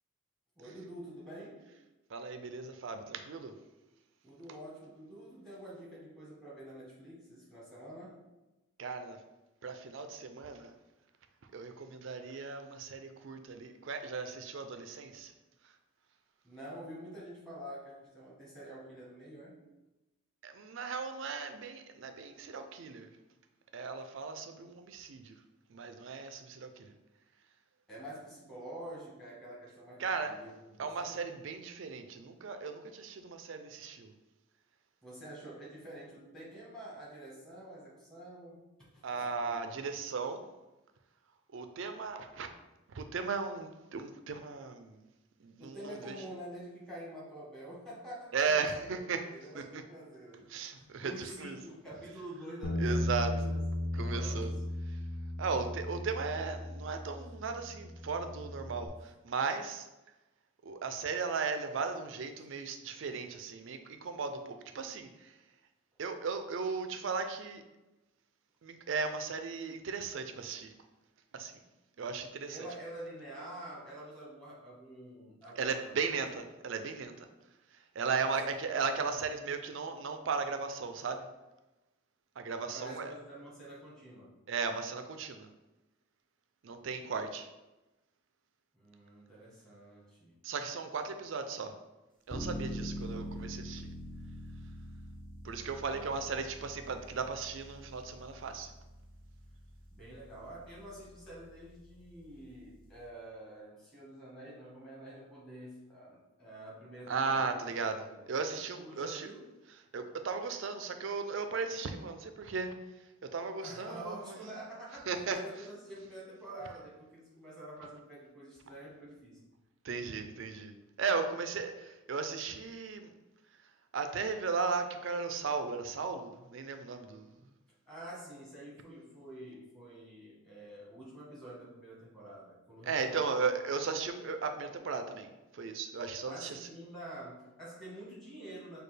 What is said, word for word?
Oi, Dudu, tudo bem? Fala aí, beleza, Fábio? Tranquilo? Tudo ótimo. Dudu, tu tem alguma dica de coisa pra ver na Netflix esse final de semana? Cara, pra final de semana, eu recomendaria uma série curta ali. Qual é? Já assistiu Adolescência? Não, ouvi muita gente falar que a gente tem, uma, tem serial killer no meio, é? É, Na real, não é bem, não é bem serial killer. É, ela fala sobre um homicídio, mas não é sobre serial killer. É mais psicológica, é aquela questão mais de, de Cara, é uma evolução. série bem diferente. Nunca, eu nunca tinha assistido uma série desse estilo. Você achou que é diferente o tema, a direção, a execução? A direção, o tema, o tema é um, um tema, não, O tema não é vejo. comum, né? Desde que Caim matou Abel, É, começou a brincadeira das brincadeiras. é tipo isso. Homicídio, capítulo dois da Exato. Netflix. Começou. Nossa. Ah, o, te- o tema é, não é tão nada assim fora do normal, mas o- a série ela é levada de um jeito meio diferente assim, meio incomoda um pouco. Tipo assim, eu, eu, eu te falar que me- é uma série interessante pra assistir. Assim, eu acho Ela, interessante. ela é linear, ela usa algum, algum, Ela é bem lenta, alguma. ela é bem lenta. Ela é uma, ela é aquelas séries meio que não, não para a gravação, sabe? A gravação Parece é, é uma cena contínua. é uma cena contínua, não tem corte. Hum, interessante. Só que são quatro episódios só. Eu não sabia disso quando eu comecei a assistir. Por isso que eu falei que é uma série tipo assim, pra- que dá pra assistir num final de semana fácil. Bem legal. Ah, eu não assisto série desde é, Senhor dos Anéis, não, como é Anéis do Poder, a, a primeira Ah, tá temporada ligado. saiu. Eu assisti, um- Tu eu já assisti. viu? Eu, eu tava gostando, só que eu, eu parei de assistir, mano. Não sei porquê. Eu tava gostando, Ótimo, né? aí. Eu não assisti a primeira temporada, depois que eles começaram a fazer um bocado de coisa estranha, ficou difícil. Entendi, entendi. É, eu comecei. Eu assisti até revelar lá que o cara era o Saulo. Era Saulo? Nem lembro o nome do. Ah, sim, isso aí foi, foi, foi é, o último episódio da primeira temporada, quando É, então, revela. eu, eu só assisti a primeira temporada também. Foi isso. Eu acho que só não A assisti assim. segunda, assim, tem muito dinheiro na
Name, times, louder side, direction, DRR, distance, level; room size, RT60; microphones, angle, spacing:
voice 1, 0.6-1.7 4.2-8.2 16.4-19.6 27.9-31.3 35.0-39.6 45.6-54.6 72.5-76.0 78.2-78.4 79.0-79.2 82.7-84.3 88.7-90.4 95.8-96.2 99.9-107.6 108.0-108.3 108.7-109.5 113.6-119.5 127.9-133.4 136.2-138.8, right 1 dB, 5° left, -7 dB, 1.2 m, -48 dB
voice 2, 2.1-3.5 8.8-9.2 9.6-10.7 11.5-15.3 20.4-23.1 23.7-25.4 25.7-26.9 30.0-30.3 30.8-34.1 39.0-40.4 41.5-42.5 42.9-45.0 45.4-46.1 48.3-49.2 49.5-49.8 50.5-51.1 51.4-51.6 52.8-53.3 54.0-54.5 55.4-58.9 59.2-59.9 60.6-65.1 66.0-67.6 68.6-70.7 71.3-71.5 72.0-72.6 75.6-77.3 78.0-81.2 82.4-83.1 84.5-85.5 86.6-87.5 90.4-91.7 92.3-93.9 95.4-98.7 107.1-109.3 109.9-112.7 113.2-114.2 115.1-115.4 119.8-120.7 121.0-123.1 123.9-127.3 132.9-136.6, right 5 dB, 65° right, 7 dB, 0.4 m, -36 dB
Bass guitar, 52.6-58.9, left 1 dB, 85° left, 0.7 m, -36 dB
sound 1, 92.3-103.1, equal, 25° left, 0.7 m, -45 dB
6.4 x 2.3 x 3.3 m, 1.0 s
head